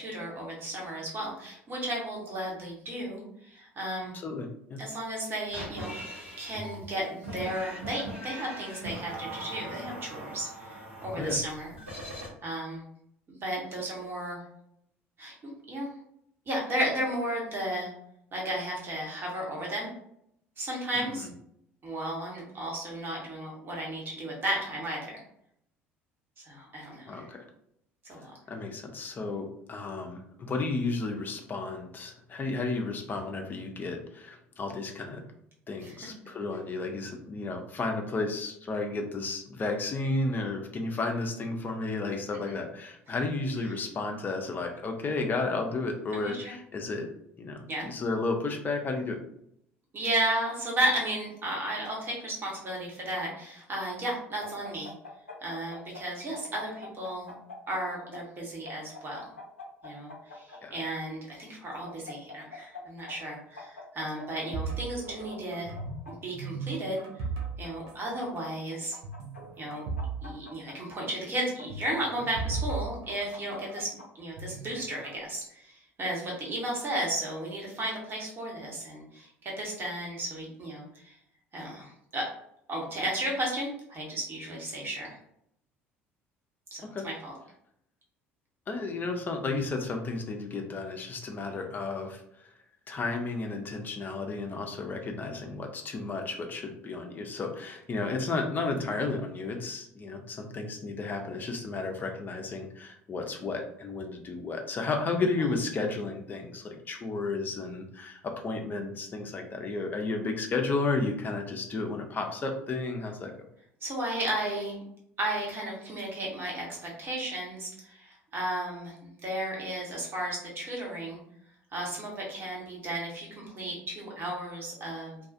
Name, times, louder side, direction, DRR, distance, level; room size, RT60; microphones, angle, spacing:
voice 1, 0.0-4.2 4.8-6.0 6.4-11.8 12.4-12.8 13.4-14.4 15.2-15.9 16.5-17.9 18.3-19.9 20.6-21.3 21.8-25.2 26.4-27.3 28.0-28.3 35.8-36.0 42.5-42.6 46.1-46.5 47.7-47.9 49.9-54.9 55.4-57.3 57.7-59.2 59.8-65.7 66.1-67.0 67.6-69.0 69.6-69.9 70.2-73.9 74.1-81.2 81.5-82.2 82.7-85.2 86.7-87.3 113.8-114.8 115.2-121.2 121.7-125.2, right 1 dB, 35° right, -2 dB, 1.1 m, -34 dB
voice 2, 4.1-4.8 11.1-11.4 20.9-21.3 27.1-27.4 28.5-35.2 35.7-47.1 47.4-49.2 60.6-60.7 86.9-87.1 88.7-92.5 92.9-113.3, left 3 dB, 30° left, 3 dB, 0.5 m, -33 dB
sound 1, 5.4-12.3, right 1 dB, 85° right, 0.8 m, -41 dB
sound 2, 54.4-56.0 56.3-58.2 58.7-60.8 61.6-62.8 63.1-63.2 63.6-64.5 65.1-66.1 66.7-67.7 68.5-69.4 69.7-71.0 71.6-72.6 73.1-74.1, left 4 dB, 85° left, 0.4 m, -45 dB
sound 3, 64.5-66.1 66.3-67.9 68.2-68.4 69.0-70.2 70.4-70.5 71.7-73.8 74.4-75.2, right 4 dB, 55° right, 0.7 m, -36 dB
2.6 x 2.4 x 2.5 m, 0.73 s
figure-of-eight pair, 60°, 7 cm